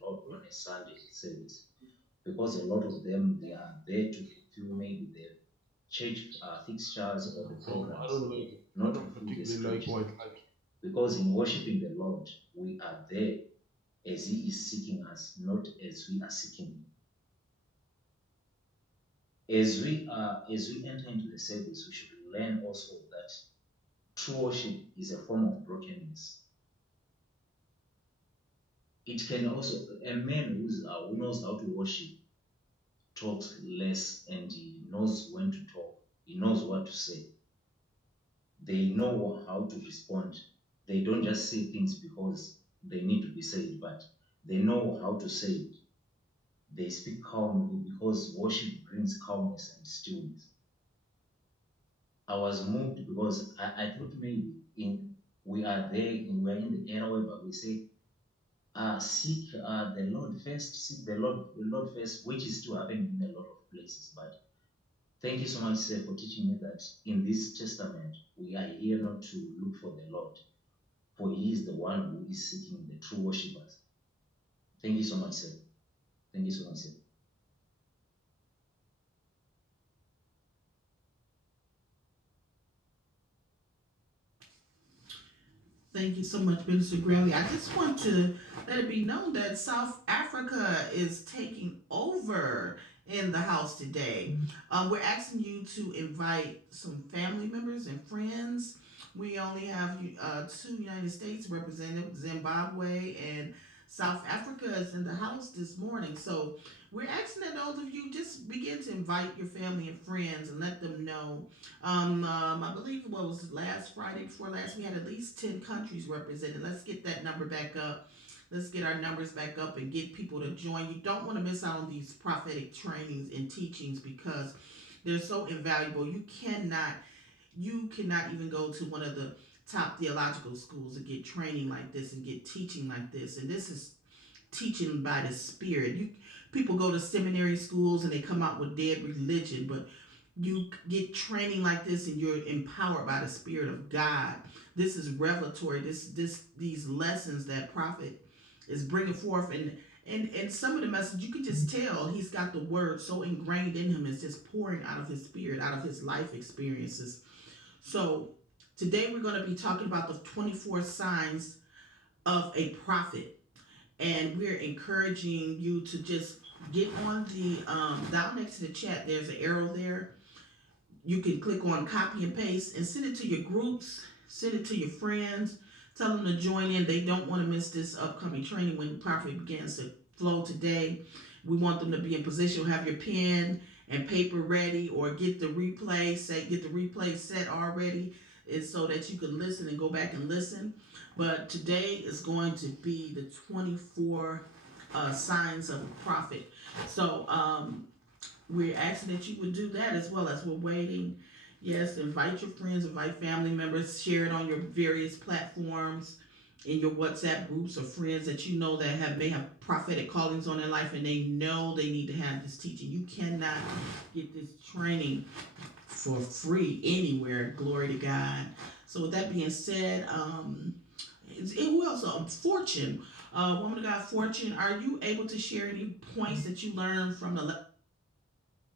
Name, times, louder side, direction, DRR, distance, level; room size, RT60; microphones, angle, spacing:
voice 1, 0.0-1.6 2.2-4.3 4.5-5.3 5.9-8.2 8.8-9.7 10.8-13.5 14.0-16.8 19.5-23.4 24.2-26.4 29.1-32.1 33.2-35.9 36.3-37.3 38.6-40.4 40.9-42.5 42.8-44.0 44.4-45.7 46.7-50.5 52.3-55.1 55.4-57.8 58.7-64.3 65.2-68.1 68.4-70.4 71.2-73.6 74.8-75.6 76.3-76.9, equal, 20° left, -1 dB, 1.1 m, -35 dB
voice 2, 1.5-1.9 2.8-2.9 3.4-3.6 6.3-6.5 7.2-10.4, right 2 dB, 45° right, 5 dB, 0.4 m, -39 dB
voice 3, 85.9-158.3 158.8-162.0 162.2-163.2 163.7-170.5 171.0-179.9 180.2-192.5 192.8-193.2 193.5-197.8 198.5-227.5, right 2 dB, 70° right, -3 dB, 0.9 m, -33 dB
4.2 x 3.5 x 3.3 m, 0.42 s
head